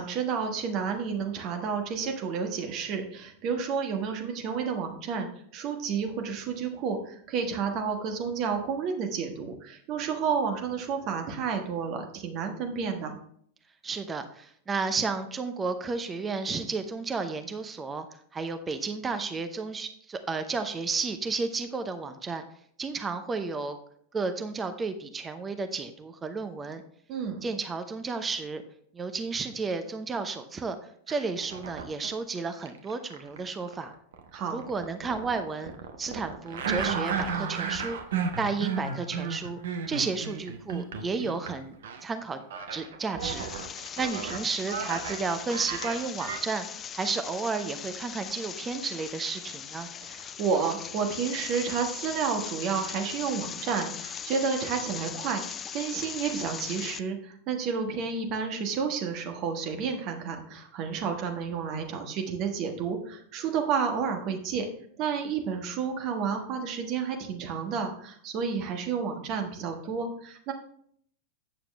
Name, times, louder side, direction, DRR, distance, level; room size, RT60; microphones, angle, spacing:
voice 1, 0.0-13.2 27.1-27.4 34.3-34.6 50.1-64.7 65.0-70.5, right 6 dB, 40° right, 4 dB, 1.3 m, -31 dB
voice 2, 13.8-18.1 18.3-22.4 22.8-23.8 24.1-26.8 27.4-28.6 28.9-30.8 31.1-33.9 34.5-35.7 36.0-38.0 38.4-39.6 39.9-42.4 42.7-43.5 44.0-46.7 46.9-49.9, right 4 dB, 20° right, 8 dB, 0.7 m, -32 dB
sound 1, 31.1-32.1 32.6-41.6 41.8-42.0 42.5-46.4, right 6 dB, 60° right, 1.0 m, -34 dB
sound 2, 43.2-57.0, left 8 dB, 25° left, 0.4 m, -39 dB
8.9 x 6.8 x 3.4 m, 0.63 s
figure-of-eight pair, 90°, 0 cm